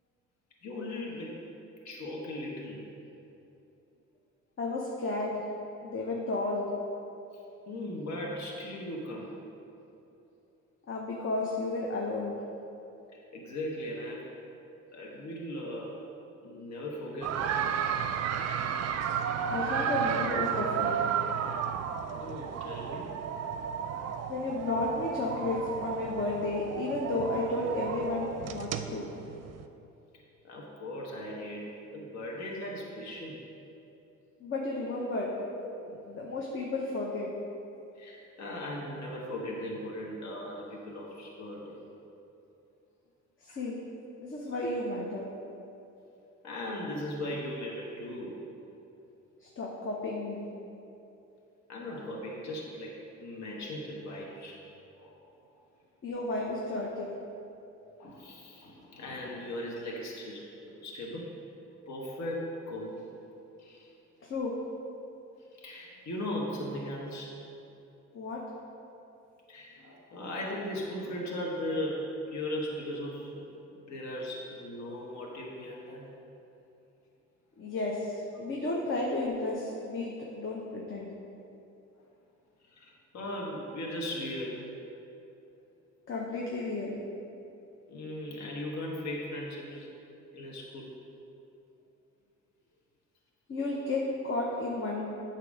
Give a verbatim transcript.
You only like joke a little. I was scared. They were tall. Hmm, but still you come. Uh, because you were alone. Exactly, and I, I will uh, never forget that. I thought the moment was different. Hmm, tell me. When you brought me chocolates on my birthday, even though I told everyone not to. Of course I did. The birthdays are special. But you remembered. The most people forget. Uh, I never forget the important uh, the people of birthday. See, this is why you matter. And this is why you matter too. Stop copying me. I'm not copying, just like mention the vibes. Your vibe is chaotic. And yours is like a st- stable, perfect combo. True. You know something else? What? I think the school friends are the purest because of there is no motive behind them. Yes. We don't try to impress. We t- don't pretend. Uh, we are just real. Completely real. Mm, and you can't fake friendships in a school. You'll get caught in one.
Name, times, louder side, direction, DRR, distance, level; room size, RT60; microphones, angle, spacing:
voice 1, 0.6-1.4 1.8-2.9 7.7-9.3 13.3-14.3 14.9-16.0 16.4-17.9 22.1-23.1 30.4-33.4 35.6-35.7 37.9-41.8 43.5-43.6 46.4-48.4 51.7-54.6 54.9-55.3 58.0-61.4 61.9-63.1 63.6-63.9 65.5-67.4 69.5-76.1 82.6-84.7 87.9-89.9 90.3-90.9, left 1 dB, 65° left, -2 dB, 1.2 m, -38 dB
voice 2, 4.6-5.3 5.8-6.7 10.9-12.3 19.4-21.0 24.3-29.1 34.4-35.3 36.1-37.3 43.5-43.8 44.2-45.3 49.6-50.4 56.0-57.1 64.2-64.5 68.1-68.4 77.6-81.1 86.1-86.9 93.5-95.1, left 2 dB, 40° left, -2 dB, 0.9 m, -32 dB
sound 1, 17.2-29.6, right 8 dB, 55° right, 0.5 m, -33 dB
8.3 x 3.0 x 6.3 m, 2.8 s
cardioid pair, 90°, 30 cm